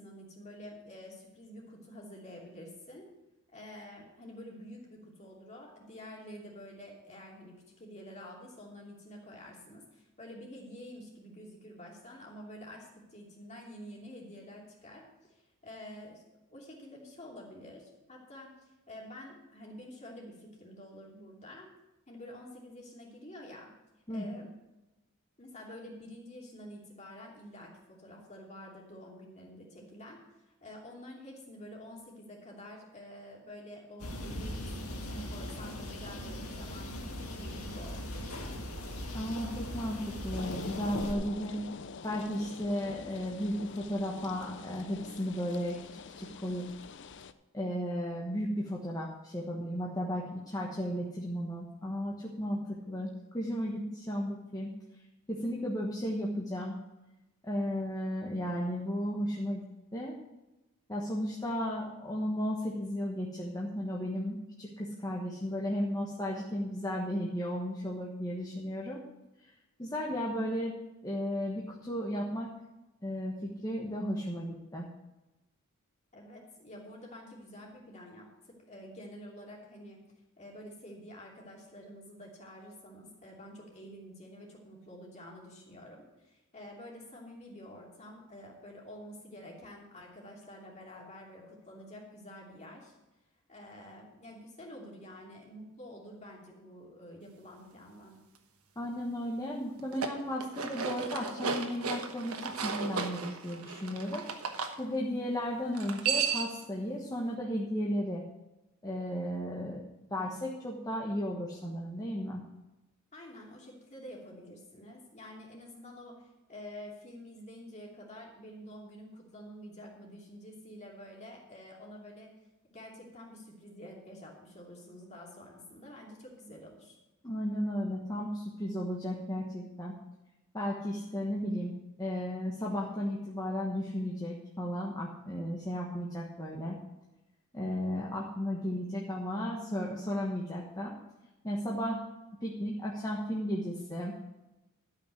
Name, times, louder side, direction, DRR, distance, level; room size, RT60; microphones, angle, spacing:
voice 1, 0.0-3.1 3.5-16.2 16.5-21.7 22.1-23.7 24.1-24.5 25.4-37.0 37.3-38.5 76.1-80.0 80.4-92.9 93.5-98.1 113.1-122.3 122.7-127.0, left 1 dB, 30° left, -2 dB, 2.9 m, -49 dB
sound 1, 34.0-41.1, left 1 dB, 85° left, 1.9 m, -40 dB
voice 2, 39.1-41.6 42.0-46.6 47.5-54.7 55.3-56.7 57.4-60.2 60.9-69.0 69.8-70.7 71.0-72.5 73.0-74.9 98.8-104.2 104.8-108.2 108.8-109.8 110.1-112.4 127.2-130.0 130.5-136.8 137.5-140.9 141.4-142.0 142.4-144.1, equal, 15° left, -4 dB, 1.3 m, -34 dB
sound 2, 40.3-47.3, left 4 dB, 55° left, 0.6 m, -44 dB
sound 3, 99.8-104.7 105.7-106.6, right 6 dB, 85° right, 1.2 m, -34 dB
12.5 x 5.8 x 7.7 m, 1.0 s
head